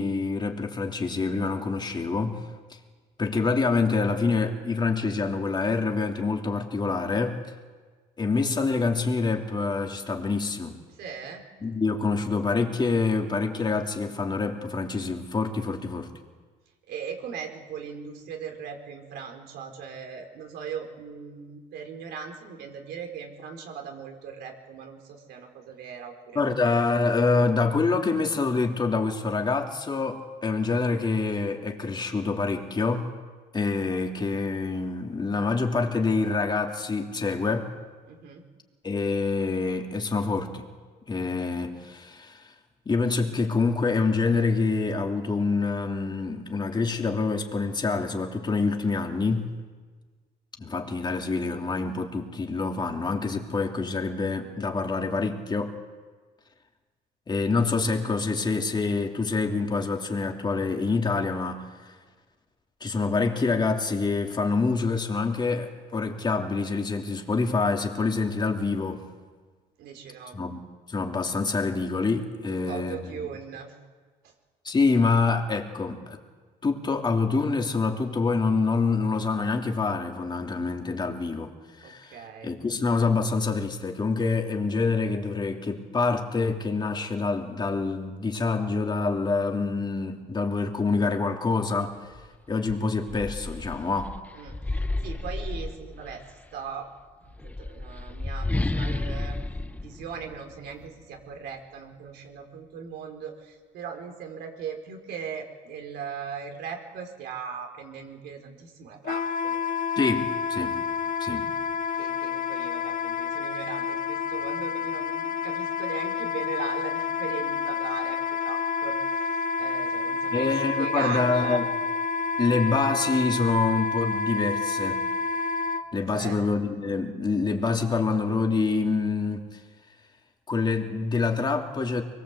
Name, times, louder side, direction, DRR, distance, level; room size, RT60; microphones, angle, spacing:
voice 1, 0.0-2.4 3.2-7.4 8.2-10.8 11.6-16.1 26.3-33.1 33.5-37.7 38.8-40.7 41.1-42.5 42.8-49.5 50.6-55.8 57.3-61.7 62.8-69.1 70.3-73.3 74.6-76.2 76.6-81.5 81.8-92.0 92.5-94.1 110.0-110.8 111.2-111.5 120.3-121.7 122.4-125.1 125.9-129.5 130.5-132.0, left 4 dB, 25° left, 3 dB, 3.0 m, -26 dB
voice 2, 11.0-11.4 16.9-26.6 38.1-38.4 69.8-70.4 72.5-73.7 81.8-82.5 94.3-94.6 95.0-96.2 96.5-96.9 97.2-99.4 99.8-109.5 111.9-119.3 119.6-121.6 126.1-126.4, right 6 dB, 75° right, 3 dB, 4.3 m, -39 dB
sound 1, 92.1-92.3 92.7-96.3 97.2-100.9, left 2 dB, 10° left, 0.7 m, -32 dB
Wind instrument woodwind instrument, 109.0-125.8, left 5 dB, 55° left, 1.6 m, -29 dB
24.0 x 22.0 x 8.2 m, 1.5 s
cardioid pair, 110°, 17 cm